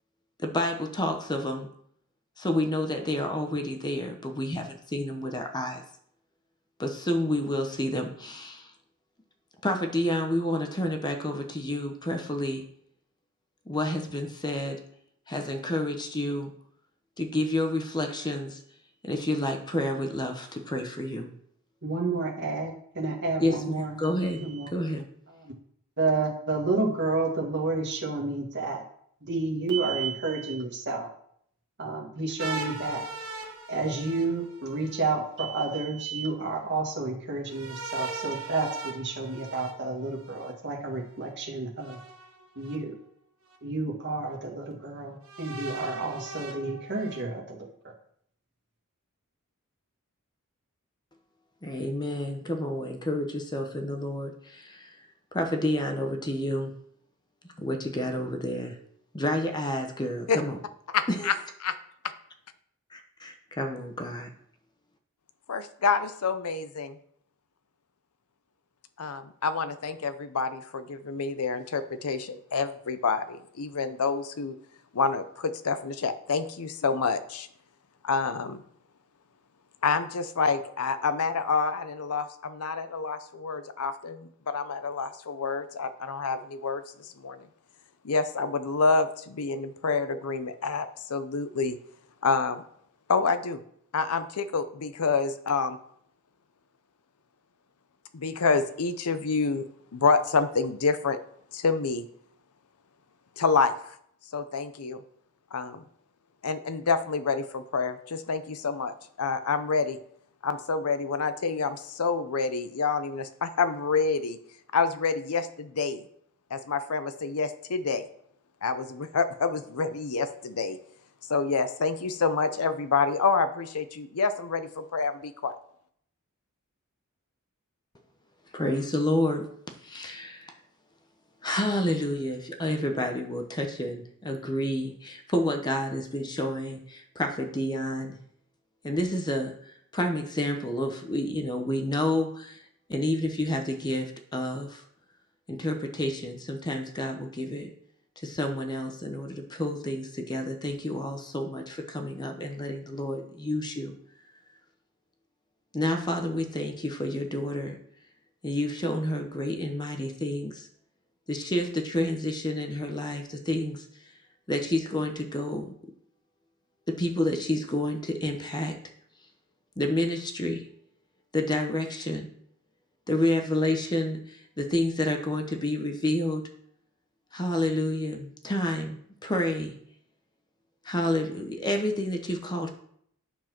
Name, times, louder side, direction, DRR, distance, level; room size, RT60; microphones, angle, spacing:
voice 1, 0.4-1.7 2.4-5.8 6.8-8.7 9.6-12.6 13.7-14.8 15.3-16.5 17.2-18.6 19.0-21.3 23.4-25.1 51.6-55.0 55.3-56.7 57.6-58.8 59.1-60.6 61.1-61.3 62.9-64.3 128.5-129.4 129.8-130.5 131.4-138.2 138.8-142.6 142.9-144.8 145.5-147.7 148.2-153.9 155.7-157.8 158.4-160.7 161.3-163.9 164.5-165.7 166.9-168.7 169.8-170.7 171.3-172.3 173.1-176.4 177.3-179.7 180.8-182.7, left 1 dB, 20° left, 5 dB, 0.9 m, -29 dB
voice 2, 21.8-23.9 24.4-24.7 25.3-25.5 26.0-28.8 29.2-31.1 31.8-33.0 33.7-42.0 42.6-42.9 43.6-47.7, right 3 dB, 50° right, 0 dB, 1.9 m, -30 dB
sound 1, 32.4-35.1 37.5-40.5 41.8-42.8 43.5-43.6 45.2-47.2, right 3 dB, 70° right, 1.4 m, -39 dB
voice 3, 60.9-61.3 61.6-61.8 65.5-67.0 69.0-74.6 74.9-77.5 78.0-78.6 79.8-87.5 88.0-91.8 92.2-92.6 93.1-93.6 93.9-95.8 98.1-99.7 99.9-101.2 101.5-102.0 103.4-103.7 104.3-105.0 105.5-105.8 106.4-110.0 110.4-114.4 114.7-116.0 116.5-118.0 118.6-120.8 121.3-125.5, left 4 dB, 90° left, 11 dB, 0.7 m, -27 dB
8.9 x 4.7 x 5.9 m, 0.67 s
head